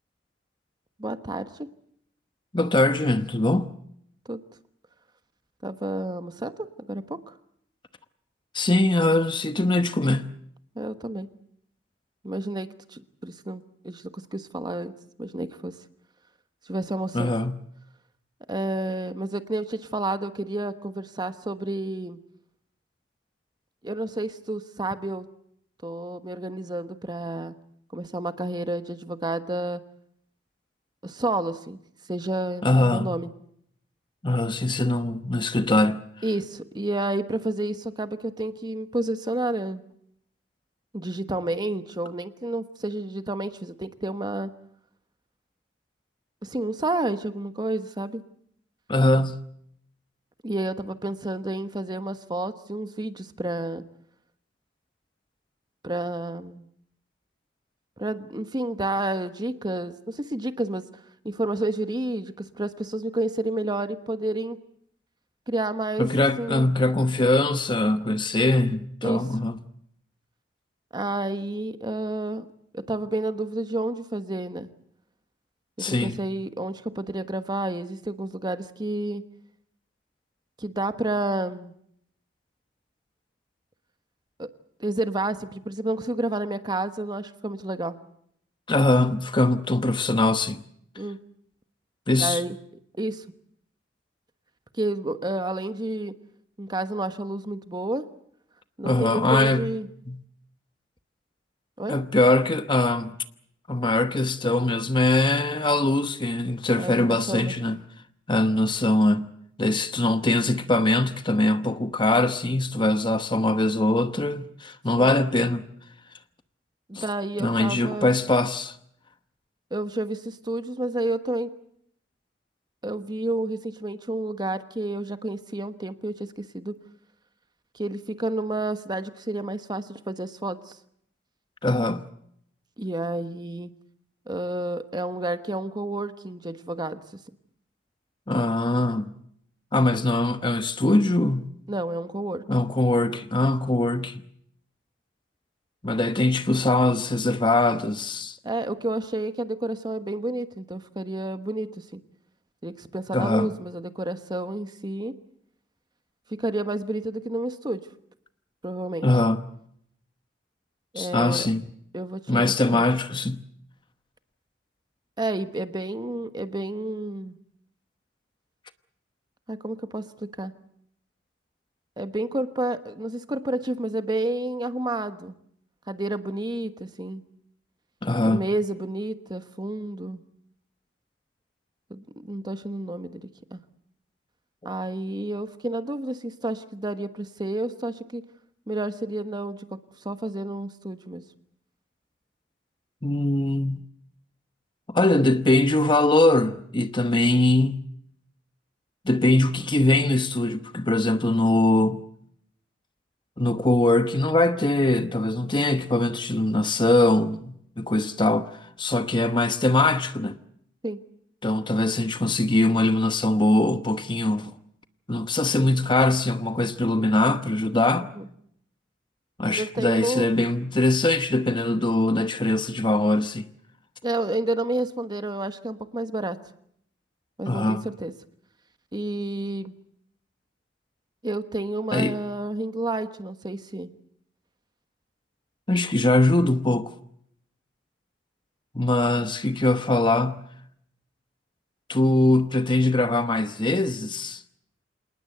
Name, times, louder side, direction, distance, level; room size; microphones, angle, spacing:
voice 1, 1.0-1.7 4.3-4.4 5.6-7.3 10.7-11.3 12.2-14.9 15.2-15.7 16.6-17.3 18.5-22.2 23.8-25.2 25.8-27.5 27.9-29.8 31.0-31.8 32.1-33.3 36.2-39.8 40.9-44.5 46.4-48.2 50.4-53.8 55.8-56.7 58.0-64.6 65.5-66.1 66.4-66.7 69.0-69.2 70.9-72.4 72.7-74.7 75.8-79.2 80.6-81.7 84.4-84.5 84.8-88.0 91.0-91.2 92.2-92.6 93.0-93.2 94.8-96.1 96.6-98.1 98.8-99.9 101.8-102.0 106.7-107.5 115.0-115.1 116.9-118.1 119.7-121.5 122.8-126.8 127.7-130.8 132.8-133.7 134.3-137.0 141.7-142.4 148.4-152.0 152.6-155.1 156.3-157.8 158.6-159.1 160.9-161.5 161.9-162.8 165.2-167.4 169.5-170.5 172.0-175.3 175.9-177.2 178.2-180.2 181.9-183.6 184.6-188.2 188.7-189.7 190.0-191.2 210.8-211.0 218.1-218.3 219.5-220.3 224.0-226.4 227.4-228.1 228.9-229.7 231.2-233.9, right 1 dB, 20° right, 1.2 m, -30 dB
voice 2, 2.5-3.7 8.5-10.3 17.1-17.6 32.6-33.1 34.2-36.0 48.9-49.4 66.0-69.6 75.8-76.2 88.7-90.6 92.1-92.4 98.8-99.7 100.1-100.2 101.9-103.2 103.7-107.8 108.3-109.3 109.6-115.7 116.9-117.0 117.4-118.8 131.6-132.0 138.3-139.1 139.7-141.5 142.5-144.2 145.8-148.4 153.1-153.5 159.0-159.4 161.0-161.6 162.3-163.4 178.0-178.4 193.0-193.8 194.9-197.8 199.0-202.0 203.4-210.4 211.4-214.5 215.1-218.1 219.4-223.4 227.5-227.9 231.9-232.2 235.7-236.9 238.7-240.4 241.9-244.4, left 2 dB, 25° left, 1.0 m, -22 dB
27.5 x 19.0 x 7.9 m
head